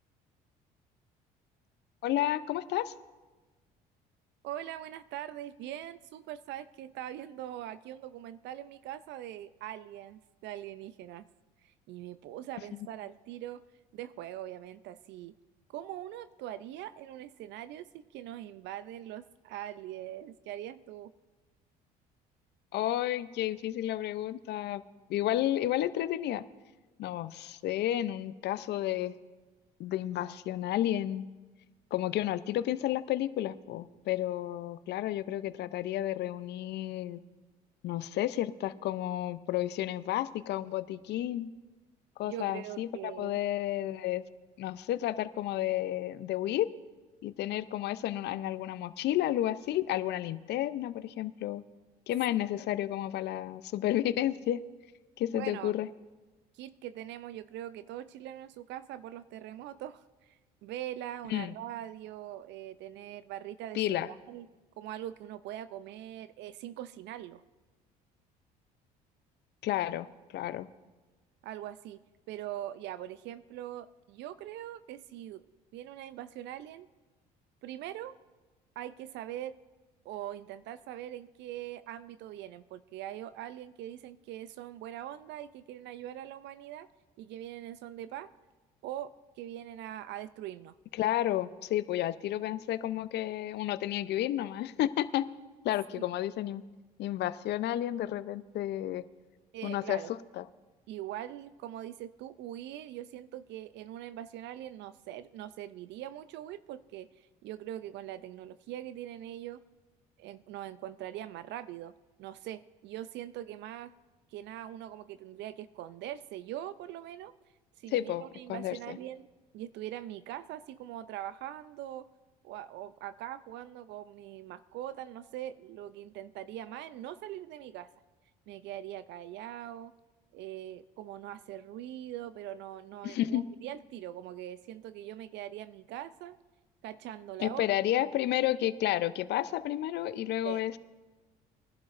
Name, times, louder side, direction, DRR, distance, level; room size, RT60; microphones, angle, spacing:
voice 1, 2.0-2.9 22.7-24.8 25.1-26.4 27.0-29.1 29.8-31.2 31.9-37.2 37.8-41.5 42.2-44.2 44.6-46.7 47.2-51.6 52.1-54.6 55.2-55.9 61.3-61.5 63.7-64.1 69.6-70.1 70.3-70.7 91.0-95.3 95.6-96.6 97.0-99.0 99.6-100.0 100.4-100.5 117.9-118.2 118.5-119.0 133.0-133.4 137.4-140.8, left 13 dB, 60° left, 15 dB, 0.6 m, -31 dB
voice 2, 4.4-11.3 11.6-13.6 13.9-15.3 15.7-21.1 42.2-43.4 55.3-55.7 56.5-64.5 64.8-67.4 71.4-75.4 75.7-76.9 77.6-78.2 78.8-79.6 80.0-86.9 87.2-88.3 88.8-90.7 96.0-96.1 99.5-100.1 100.9-109.6 110.2-111.9 112.2-113.9 114.3-117.3 117.8-119.3 119.5-122.1 122.4-127.9 128.5-129.9 130.3-136.4 136.8-137.6 140.4-140.6, right 12 dB, 65° right, 15 dB, 0.4 m, -42 dB
21.5 x 11.5 x 2.6 m, 1.2 s
hypercardioid pair, 65°, 20 cm